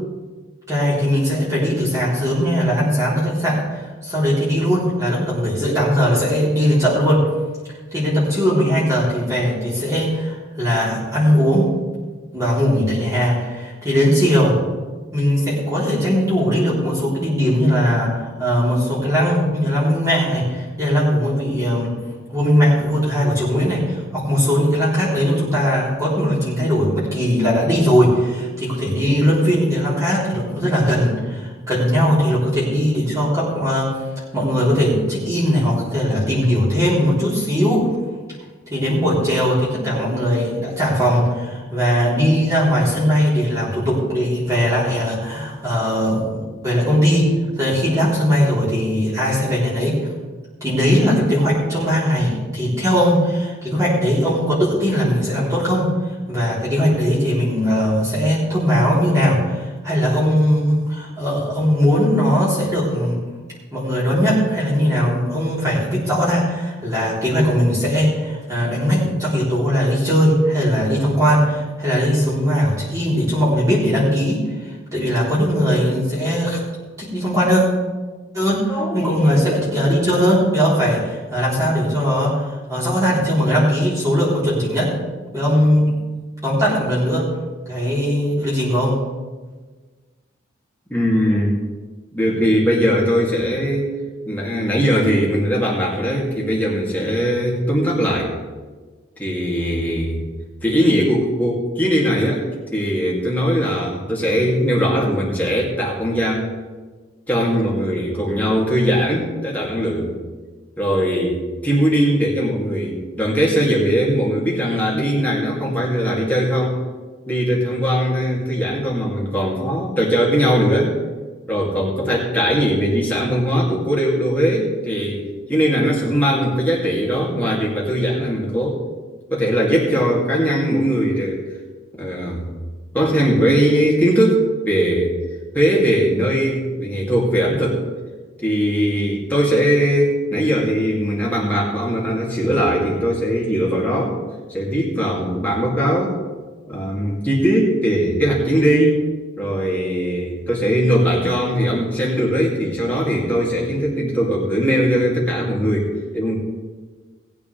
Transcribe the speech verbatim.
Cái thì mình sẽ phải đi từ sáng sớm nha, là ăn sáng ở khách sạn, sau đấy thì đi luôn, là lúc tầm bảy rưỡi tám giờ là sẽ đi đến chợ luôn. Thì đến tầm trưa mười hai giờ thì về thì sẽ là ăn uống và ngủ nghỉ tại nhà hàng. Thì đến chiều mình sẽ có thể tranh thủ đi được một số cái địa điểm như là ờ, một số cái lăng như lăng Minh Mạng này, đây là lăng của ngôi vị ờ, vua Minh Mạng, vua thứ hai của triều Nguyễn này, hoặc một số những cái lăng khác đấy, nếu chúng ta có một lịch trình thay đổi bất kỳ là đã đi rồi thì có thể đi luân phiên những cái lăng khác, thì nó cũng rất là gần gần nhau, thì nó có thể đi để cho các ờ, mọi người có thể check in này, hoặc có thể là tìm hiểu thêm một chút xíu. Thì đến buổi chiều thì tất cả mọi người đã trả phòng và đi ra ngoài sân bay để làm thủ tục để về lại ờ, về lại công ty. Rồi khi đáp sân bay rồi thì ai sẽ về nhà đấy. Thì đấy là cái kế hoạch trong ba ngày. Thì theo ông, cái kế hoạch đấy ông có tự tin là mình sẽ làm tốt không? Và cái kế hoạch đấy thì mình ờ, sẽ thông báo như nào? Hay là ông ờ, ông muốn nó sẽ được mọi người đón nhận, hay là như nào? Ông phải viết rõ ra là kế hoạch của mình sẽ à, đánh mạnh trong yếu tố là đi chơi, hay là đi tham quan, hay là đi sống ảo check in, để cho mọi người biết để đăng ký. Tại vì là có những người sẽ thích đi tham quan hơn hơn nhưng có người sẽ thích uh, đi chơi hơn. Bây giờ ông phải uh, làm sao để cho nó uh, rõ ra để cho mọi người đăng ký, số lượng có chuẩn chỉnh nhất. Bây giờ ông tóm tắt lại một lần nữa cái lịch trình của ông. Ừm, Được, thì bây giờ tôi sẽ nãy, nãy giờ thì mình đã bàn bạc rồi đấy, thì bây giờ mình sẽ tóm tắt lại. Thì cái ý nghĩa của, của chuyến đi này á, thì tôi nói là tôi sẽ nêu rõ là mình sẽ tạo không gian cho mọi người cùng nhau thư giãn để tạo năng lượng, rồi team building để cho mọi người đoàn kết xây dựng, để mọi người biết rằng là đi này nó không phải là đi chơi không, đi để tham quan thư giãn không, mà mình còn có trò chơi với nhau nữa, rồi còn có thể trải nghiệm về di sản văn hóa của cố đô đô Huế. Thì chuyến đi này nó sẽ mang một cái giá trị đó, ngoài việc là thư giãn là mình có có thể là giúp cho cá nhân mỗi người để, uh, có thêm một cái kiến thức về Huế, về nơi, về nghệ thuật, về ẩm thực. Thì tôi sẽ, nãy giờ thì mình đã bàn bạc và ông đã, đã sửa lại, thì tôi sẽ dựa vào đó sẽ viết vào một bản báo cáo uh, chi tiết về kế hoạch chuyến đi, rồi tôi sẽ nộp lại cho ông thì ông xem được đấy. Thì sau đó thì tôi sẽ chính thức tôi còn gửi mail cho tất cả mọi người để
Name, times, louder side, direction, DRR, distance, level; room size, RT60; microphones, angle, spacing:
voice 1, 0.7-7.3 7.9-11.7 12.3-14.6 15.1-21.9 22.3-33.9 34.2-37.9 38.7-47.3 47.6-50.0 50.6-55.9 56.3-63.2 63.7-76.6 77.0-77.6 78.3-84.9 85.3-86.0 86.4-87.3 87.7-89.0, equal, 15° right, -8 dB, 4.0 m, -19 dB
voice 2, 78.7-79.5 90.9-91.5 92.1-93.9 94.2-98.3 99.2-100.2 100.6-102.4 102.7-106.5 107.3-110.1 110.8-116.8 117.3-120.9 121.5-125.2 125.5-128.8 129.3-131.4 131.9-132.5 132.9-135.2 135.5-137.8 138.4-144.2 144.5-146.1 146.7-149.0 149.4-156.4, equal, 10° left, -5 dB, 2.6 m, -20 dB
19.0 x 9.0 x 3.5 m, 1.4 s
head